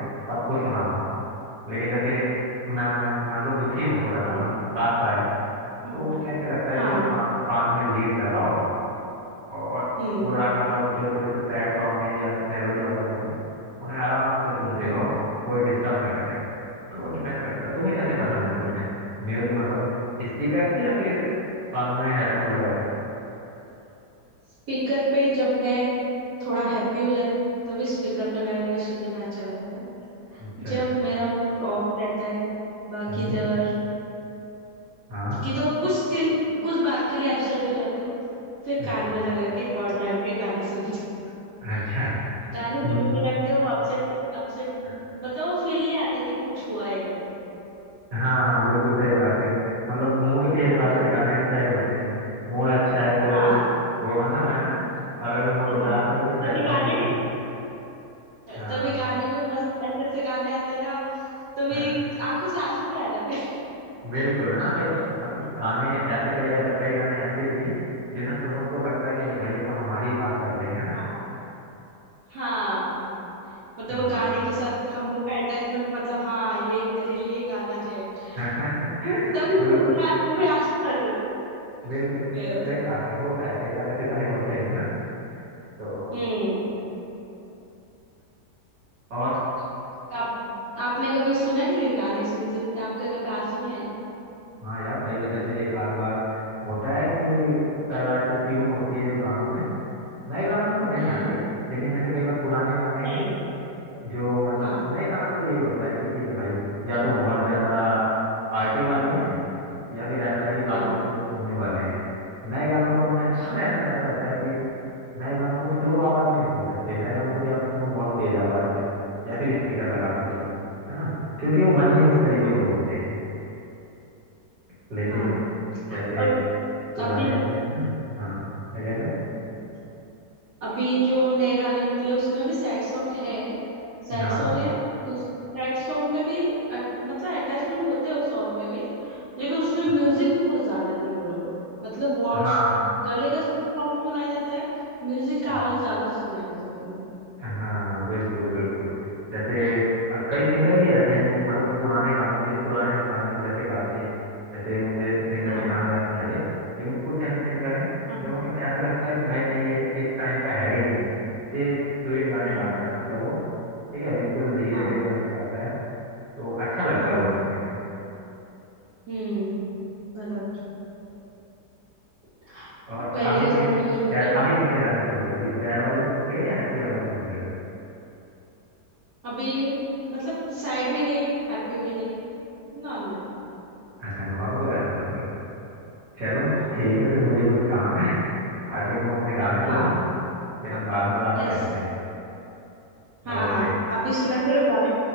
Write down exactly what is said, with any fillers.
empat puluh lima. W dari enam lalu begini dalam kata ya. Umumnya kata itu paham di dalam. Oh, kurang kalau jodoh telepon media telepon pengalaman berbeda. Gue bisa mereka. Itu kita di mana? Biar istiqamah dia पालना है speaker पे जब मैं थोड़ा happy हो जाती हूँ तभी स्पीकर पे मैंने सुनना चाहता हूँ जब मेरा मूड ऑफ रहता है बाकी जब कि तो कुछ दिन कुछ बात के लिए एब्सेंट हो जाती हूँ फिर कान में लगा के बहुत टाइम पे गाने सुनती हूँ अच्छा गाने सुनते रहती हूँ अपसेट अपसेट मतलब वो फीलिंग आती है कि कुछ हुआ है हाँ बिल्कुल सही बात है मतलब मूड के हिसाब से गाने मूड अच्छा है तो वो ना अगर मूड खराब है तो तभी गाने तभी गाने में मस्त ऐसे से गाने आते हैं ना तो मेरी आंखों से आंसू आ जाते हैं बिल्कुल ना गाने ऐसे ऐसे गाने ऐसे जिन्हें सुनो तो लगता है कि भाई तो हमारी बात कर रहे हैं हाँ मतलब वो गाने के साथ हम लोग अटैचमेंट मतलब हाँ ये मेरे लिए गाना चाहिए तभी मुझे आंसू आ जाते बिल्कुल वो ऐसे ऐसे गाने होते हैं ना तो और आप आपने कभी सुना है ये गाने सुनते सुनते आपके कभी आंसू हैं हाँ यार भाई जैसे एक बार बार होता है कि तरह की फीलिंग होती है गानों में नए गानों में नहीं आती लेकिन मैंने कई बार पुराने गाने जो मतलब नए गानों में ये होता है कि भाई या तो बहुत ज़्यादा पार्टी वाले हैं या फिर ऐसा ही गानों नए गानों को मैं ऐसा करता है कि नए गानों को जो आवाज़ नहीं सुन सकते नए गानों को या तो बहुत तेज आवाज़ में या फिर स्पीकर लगा के क्योंकि वो मन ही उस तरीके के होते हैं लेकिन जैसे अभी जो नए गाने निकले उसमें भी सैड सॉन्ग है सैड सॉन्ग है उस सैड सॉन्ग में भी मतलब अटैचमेंट होते हैं उस सॉन्ग में भी लेकिन उसमें म्यूजिक भी बहुत ज्यादा दिए वो लोग मतलब वॉइस गले का साउंड सुनाई देता है म्यूजिक का आवाज ज्यादा सुनाई देता है हाँ बिल्कुल बिल्कुल जैसे कई सिंगर भी ऐसे हैं मतलब पुराने गानों के पुराने गानों में जैसे गाते हैं जैसे मुझे सिंगर का नाम याद नहीं है लेकिन कुछ ऐसे सिंगर हैं जो मुझे ऐसा लगता है कि भाई नहीं इस टाइम का है ही ये स्वीट गाने गाता है तो वो ठीक है बिल्कुल धीरे धीरे गाता है तो अच्छा लगता है वो और पहले क्या अभी अभी मतलब साइड में नहीं हैप्पी में नहीं नॉर्मल अच्छा नॉर्मल है चलो ठीक है मुझे कुछ काम है आगे मैं अपने काम करूँ फिर हम बाद में बात करते हैं हाँ अभी सुना करो गाने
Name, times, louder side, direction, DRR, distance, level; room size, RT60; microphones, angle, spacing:
voice 1, 0.3-1.0 1.7-2.3 2.7-5.3 5.9-8.6 9.5-9.8 10.2-13.3 13.8-15.1 15.5-16.4 16.9-18.9 19.2-19.8 20.2-21.2 21.7-22.8 30.4-30.8 33.1-33.4 35.1-35.4 38.8-38.9 41.6-42.2 42.8-43.3 44.8-44.9 48.1-52.1 52.5-53.5 54.0-54.8 55.2-57.2 58.5-58.9 61.7-61.8 64.0-64.9 65.2-67.7 68.1-70.9 73.9-74.3 78.3-79.2 79.6-79.9 81.8-84.8 85.8-86.1 89.1-89.4 94.6-97.6 97.9-99.7 100.2-101.4 101.7-103.2 104.0-106.6 106.8-108.1 108.5-109.3 109.9-112.0 112.4-114.6 115.1-118.8 119.2-120.5 120.9-121.1 121.4-123.2 124.9-125.4 125.9-126.3 127.0-128.5 128.7-129.1 134.1-134.5 142.3-142.8 147.4-148.9 149.3-149.8 150.1-154.1 154.5-156.4 156.8-157.9 158.2-161.0 161.5-163.4 163.9-165.7 166.4-167.7 172.9-173.7 174.1-177.5 184.0-185.3 186.2-188.2 188.7-189.9 190.6-191.9 193.2-193.7, equal, 55° right, -13 dB, 2.0 m, -25 dB
voice 2, 6.8-7.1 10.0-10.3 14.8-15.0 18.1-18.8 24.7-26.0 26.4-29.8 30.3-32.5 32.9-33.7 35.4-36.3 36.6-38.1 38.6-40.9 42.5-44.0 44.3-47.4 50.7-51.0 53.3-53.7 55.6-55.9 56.4-57.1 58.5-61.3 61.6-63.5 65.3-65.5 69.2-69.3 70.9-71.2 72.3-73.1 73.8-78.4 79.3-81.1 82.3-82.7 86.1-86.6 90.1-93.9 100.9-101.3 103.0-103.5 104.6-104.9 110.7-111.0 113.3-113.6 122.4-122.6 125.1-125.5 125.9-126.4 127.0-127.4 130.6-133.5 134.1-134.7 135.0-135.2 135.5-142.4 142.7-144.6 145.0-146.9 155.4-155.6 158.1-158.2 162.4-162.7 164.7-165.0 166.9-167.5 169.1-169.6 170.1-170.4 172.5-172.7 173.1-174.3 179.2-179.8 180.1-182.3 182.7-183.2 186.5-186.8 189.6-189.9 191.3-191.5 193.3-194.9, right 1 dB, 75° right, -14 dB, 2.0 m, -27 dB
6.1 x 2.4 x 3.0 m, 2.9 s
omnidirectional pair, 1.8 m